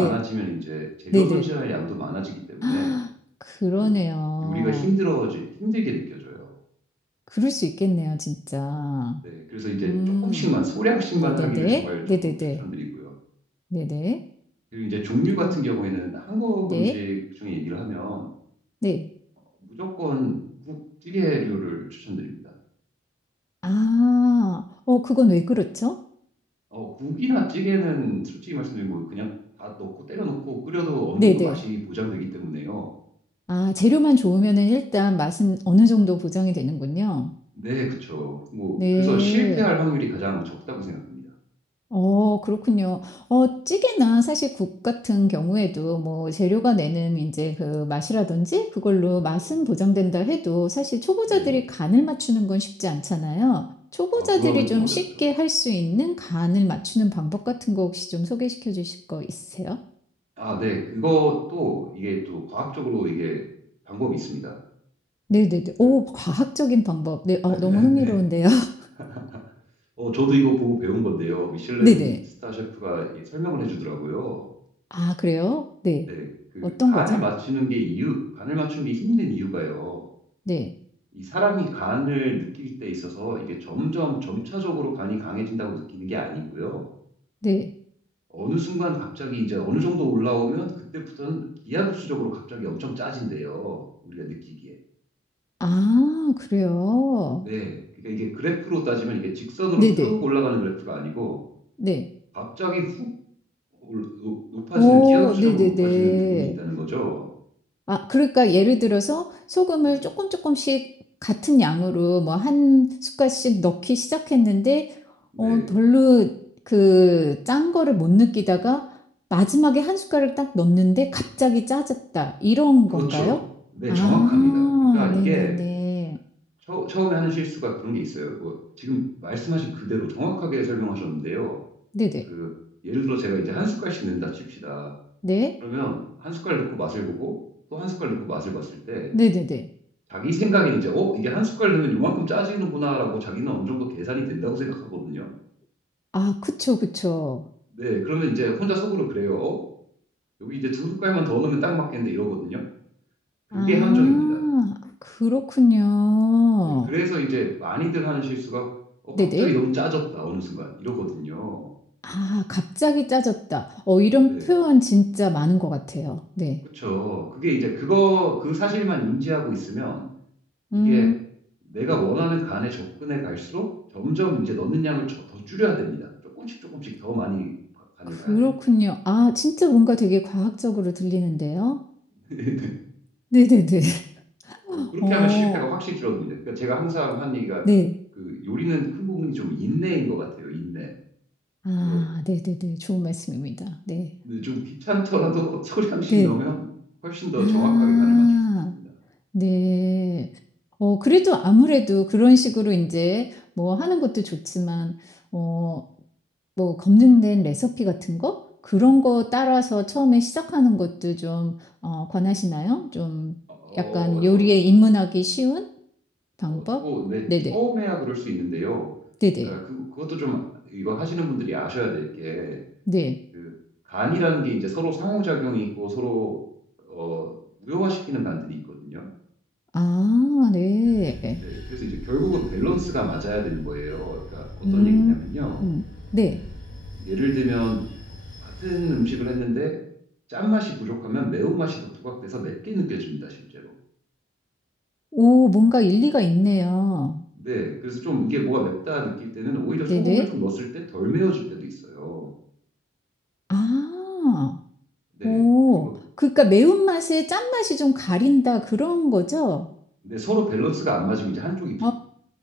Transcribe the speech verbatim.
네. 많아지면 인제 재료 네네. 손질할 양도 많아지기 때문에 우리가 그러네요. 힘들어지 힘들게 느껴져요. 그럴 수 있겠네요 진짜. 네. 그래서 이제 쪼끔씩만 음. 소량씩만 하기를 네네네. 정말 조금 네네네. 추천드리고요. 네네. 그리고 이제 종류 같은 경우에는 한국 네. 음식 중에 얘기를 하면 네. 어 무조건 국, 찌개류를 추천드립니다. 아. 어 그건 왜 그렇죠? 어 국이나 찌개는 솔직히 말씀드리면 뭐 그냥 다 넣고 때려 넣고 끓여도 어느 정도 네네. 맛이 보장되기 때문에요. 아 재료만 좋으면은 일단 맛은 어느 정도 보장이 되는군요. 네 그쵸. 뭐 그래서 네. 실패할 확률이 가장 적다고 생각합니다. 어 그렇군요. 어 찌개나 사실 국 같은 경우에도 뭐 재료가 내는 인제 그 맛이라든지 그걸로 맛은 보장된다 해도 사실 초보자들이 네. 간을 맞추는 건 쉽지 않잖아요. 아 초보자들이 그거는 좀 좀 쉽게 어렵죠. 할 수 있는 간을 맞추는 방법 같은 거 혹시 좀 소개시켜 주실 거 있으세요? 아 네. 그것도 이게 또 과학적으로 이게 방법이 있습니다. 네네네. 그 오 과학적인 방법. 네 어 너무 네. 흥미로운데요. 어 저도 이거 보고 배운 건데요. 미슐랭 네네. 스타 셰프가 이 설명을 해 주더라고요. 아 그래요? 네. 네. 그 어떤 간을 거죠? 맞추는 게 이유 간을 맞추는 게 힘든 이유가요. 네. 이 사람이 간을 느낄 때 있어서 이게 점점 점차적으로 간이 강해진다고 느끼는 게 아니고요. 네. 어느 순간 갑자기 인제 어느 정도 올라오면 그때부터는 기하급수적으로 갑자기 엄청 짜진대요, 우리가 느끼기에. 아 그래요? 네. 그러니까 이게 그래프로 따지면 이게 직선으로 쭉 네네. 올라가는 그래프가 아니고 네. 갑자기 훅 올 높 높아지는 어 기하급수적으로 높아지는 부분이 네네네. 있다는 거죠. 아 그러니까 예를 들어서 소금을 쪼끔 쪼끔씩 같은 양으로 뭐 한 숟갈씩 넣기 시작했는데 어 네. 별로 그 짠 거를 못 느끼다가 마지막에 한 숟갈을 딱 넣었는데 갑자기 짜졌다 이런 건가요? 그렇죠. 네 정확합니다. 아 그러니까 이게 네네네. 처 처음에 하는 실수가 그런 게 있어요. 뭐 지금 말씀하신 그대로 정확하게 설명하셨는데요. 네네. 그 예를 들어 제가 이제 한 숟갈씩 넣는다 칩시다. 네. 그러면 한 숟갈 넣고 맛을 보고 또 한 숟갈 넣고 맛을 봤을 때 네네네. 자기 생각에 이제 '어 이게 한 숟갈 넣으면 요만큼 짜지는구나.'라고 자기는 어느 정도 계산이 된다고 생각하거든요. 아 그쵸, 그쵸. 네. 그러면 인제 혼자 속으로 그래요. '어 여기 이제 두 숟갈만 더 넣으면 딱 맞겠는데.' 이러거든요. 그게 함정입니다. 아 네. 그렇군요. 그래서 이제 많이들 하는 실수가 '어 갑자기 네네. 너무 짜졌다 어느 순간.' 이러거든요. 아 갑자기 짜졌다. 어 이런 네. 표현 진짜 많은 것 같아요. 네. 그쵸. 그게 이제 그거 그 사실만 인지하고 있으면 이게 음. 내가 원하는 간에 접근해 갈수록 점점 인제 넣는 양을 저 더 줄여야 됩니다. 쪼끔씩 쪼끔씩 더 많이 가 간을 봐야 됩니다. 그렇군요. 아 진짜 뭔가 되게 과학적으로 들리는데요. 네네. 네네네. 어 그렇게 하면 실패가 어. 확실히 줄어듭니다. 그러니까 제가 항상 하는 얘기가 네. 그 요리는 큰 부분이 좀 인내인 것 같아요, 인내. 그 아 네네네. 좋은 말씀입니다. 네. 네 좀 귀찮더라도 소량씩 네. 넣으면 훨씬 더 정확하게 간을 맞출 수 아 있습니다. 네. 어 그래도 아무래도 그런 식으로 인제 뭐 하는 것도 좋지만 어 뭐 검증된 레시피 같은 거 그런 거 따라서 처음에 시작하는 것도 좀 어 권하시나요? 좀 어 약간 저 요리에 입문하기 쉬운 어 방법? 뭐 네 네네. 처음에야 그럴 수 있는데요. 그러니까 네네. 그 그것도 좀 이거 하시는 분들이 아셔야 될 게 네. 그 간이라는 게 이제 서로 상호작용이 있고 서로 어 무효화시키는 간들이 있거든요. 아 네. 네. 그래서 이제 결국은 밸런스가 맞아야 되는 거예요. 그러니까 어떤 음 얘기냐면요. 네. 예를 들면 같은 음식을 했는데 짠맛이 부족하면 매운맛이 더 부각돼서 맵게 느껴집니다, 실제로. 오 뭔가 일리가 있네요. 네. 그래서 좀 이게 뭐가 맵다 느낄 때는 오히려 소금을 좀 네네. 넣었을 때 덜 매워질 때도 있어요. 아. 네. 오. 그리고 그러니까 매운맛을 짠맛이 좀 가린다 그런 거죠? 네. 서로 밸런스가 안 맞으면 이제 한쪽이 두 아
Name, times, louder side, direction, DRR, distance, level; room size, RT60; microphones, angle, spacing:
voice 1, 0.0-2.9 3.8-3.9 4.4-6.5 9.2-9.9 10.2-12.0 12.6-13.1 14.7-18.3 19.8-20.4 20.7-20.8 21.0-22.4 26.7-29.3 29.6-32.9 37.6-41.2 51.3-51.5 54.2-55.0 60.4-63.4 63.9-64.6 65.8-65.9 67.6-68.1 69.1-69.4 70.0-72.1 72.4-74.5 76.1-76.3 76.5-80.1 81.1-86.9 88.3-94.4 94.6-94.8 97.4-101.4 102.3-103.1 103.8-107.3 109.8-109.9 115.3-115.7 122.9-123.4 123.8-124.7 124.9-125.5 126.7-131.6 132.3-132.5 132.8-134.9 135.6-137.3 137.7-139.1 140.1-145.3 147.7-149.6 150.4-152.6 153.5-154.4 156.6-158.7 159.1-161.7 164.3-164.4 166.7-170.1 170.7-171.1 171.7-173.7 173.9-175.1 175.3-176.1 176.4-177.5 178.0-178.5 182.3-182.7 184.7-187.6 188.2-190.9 191.8-192.0 194.2-196.6 197.0-198.2 198.7-198.8 213.6-214.4 216.5-217.3 217.5-218.9 219.5-220.4 220.7-222.6 223.3-223.5 223.9-226.4 226.8-227.3 227.6-229.1 231.4-235.6 237.0-237.8 238.4-239.8 240.3-243.7 247.4-252.3 255.2-255.4 255.8-255.9 260.0-261.9, right 1 dB, 35° right, -1 dB, 2.0 m, -26 dB
voice 2, 1.1-1.5 2.6-3.1 3.4-4.9 7.3-9.2 9.8-10.5 11.2-12.6 13.7-14.2 15.4-15.6 16.6-16.9 18.8-19.1 23.6-26.0 31.2-31.6 33.5-37.3 38.8-39.7 41.9-53.6 53.9-59.8 65.3-68.7 71.8-72.2 74.9-76.1 76.6-77.2 80.5-80.7 87.4-87.7 95.6-97.5 99.8-100.1 101.8-102.1 104.8-106.6 107.9-110.8 111.2-114.9 115.4-116.3 116.7-118.8 119.3-123.4 123.9-126.2 131.9-132.2 135.2-135.5 139.1-139.7 146.1-147.4 153.5-156.9 159.1-159.5 162.0-166.6 170.7-171.2 178.1-181.8 183.3-184.0 184.5-185.6 187.6-187.9 191.6-194.1 196.1-196.3 197.4-198.7 199.3-200.3 200.8-205.8 206.6-211.5 211.8-213.4 213.7-215.7 216.4-216.8 217.3-217.6 219.2-219.6 222.9-223.2 229.7-231.4 234.6-235.2 235.6-235.8 236.1-236.4 245.1-247.2 249.9-250.3 253.5-254.6 255.2-255.9 256.2-259.7 261.8-261.9, left 2 dB, 15° left, 9 dB, 0.3 m, -20 dB
Bell / Train, 230.8-239.4, left 1 dB, 40° left, 2.5 m, -38 dB
12.0 x 5.2 x 4.8 m, 0.63 s
head